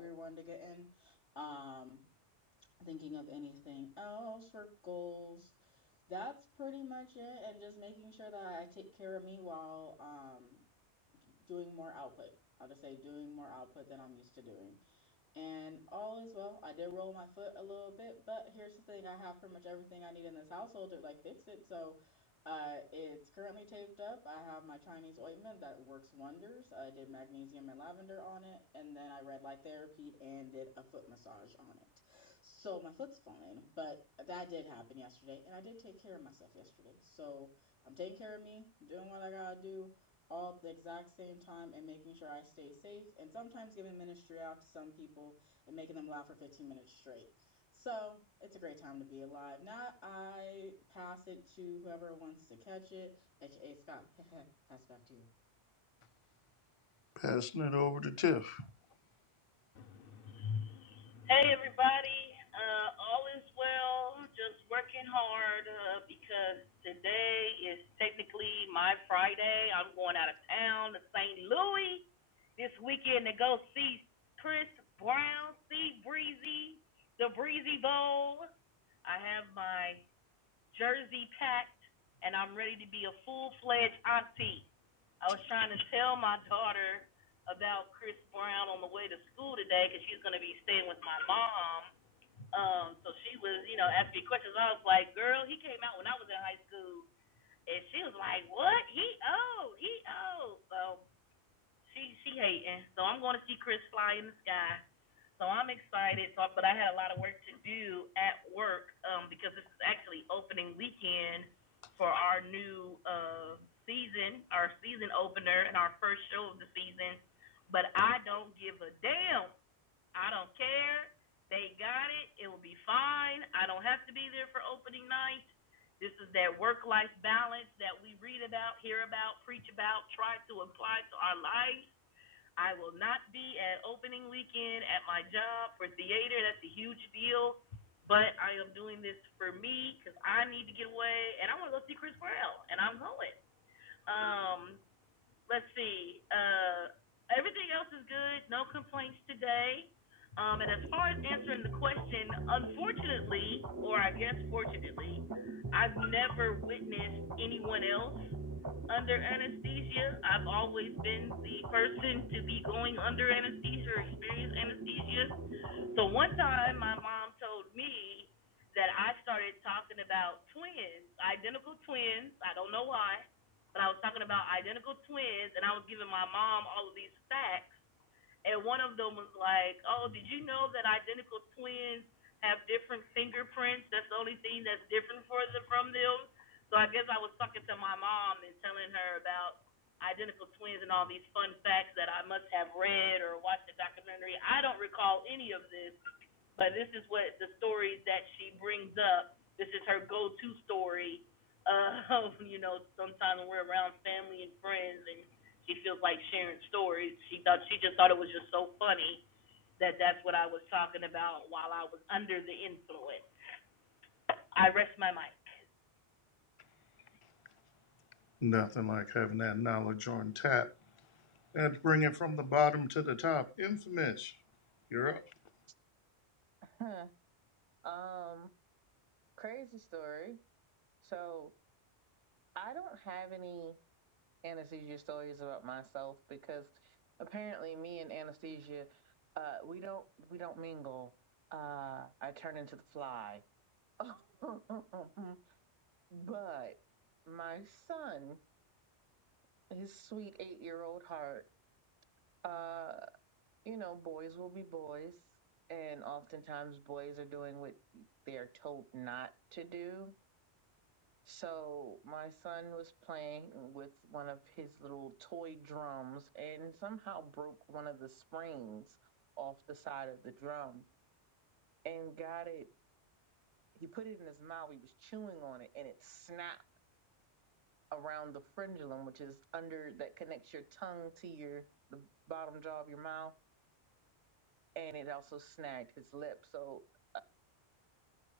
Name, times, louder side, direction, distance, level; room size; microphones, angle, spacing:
voice 1, 0.0-2.1 2.8-10.6 11.2-12.3 12.6-31.8 32.1-37.5 37.8-39.9 40.3-47.3 47.7-55.3, left 3 dB, 80° left, 3.3 m, -49 dB
voice 2, 57.2-58.6 218.4-220.7 221.5-224.4 224.9-225.2, left 6 dB, 30° left, 0.7 m, -32 dB
voice 3, 59.8-72.0 72.6-74.0 74.4-74.7 75.0-76.8 77.2-78.5 79.0-80.0 80.7-81.7 82.2-84.6 85.2-87.0 87.5-91.9 92.5-97.0 97.7-101.0 101.9-104.8 105.4-111.5 112.0-117.2 117.7-119.5 120.1-121.1 121.5-125.4 126.0-131.8 132.3-137.5 138.0-140.0 140.2-143.3 143.8-144.8 145.5-146.9 147.3-149.9 150.3-158.3 158.9-168.3 168.7-173.3 173.7-177.6 178.4-182.0 182.4-186.3 186.7-189.5 190.0-190.3 190.6-195.9 196.6-199.2 199.6-201.2 201.7-205.2 205.7-209.2 209.8-213.6 214.3-215.6, left 8 dB, 55° left, 1.0 m, -36 dB
sound 1, 150.5-167.0, right 3 dB, 25° right, 0.5 m, -42 dB
voice 4, 226.6-227.1 227.8-228.5 229.4-230.4 231.0-231.5 232.5-233.8 234.4-239.0 239.3-241.1 241.5-243.4 244.0-245.4 246.1-246.8 247.3-248.4 249.7-251.4 252.4-253.1 253.6-255.2 255.7-260.1 261.3-269.0 269.4-270.8 271.8-272.7 273.7-276.6 277.9-281.6 281.9-283.3 284.8-286.8 287.1-287.2, right 8 dB, 90° right, 1.1 m, -45 dB
14.0 x 11.5 x 3.3 m
omnidirectional pair, 1.2 m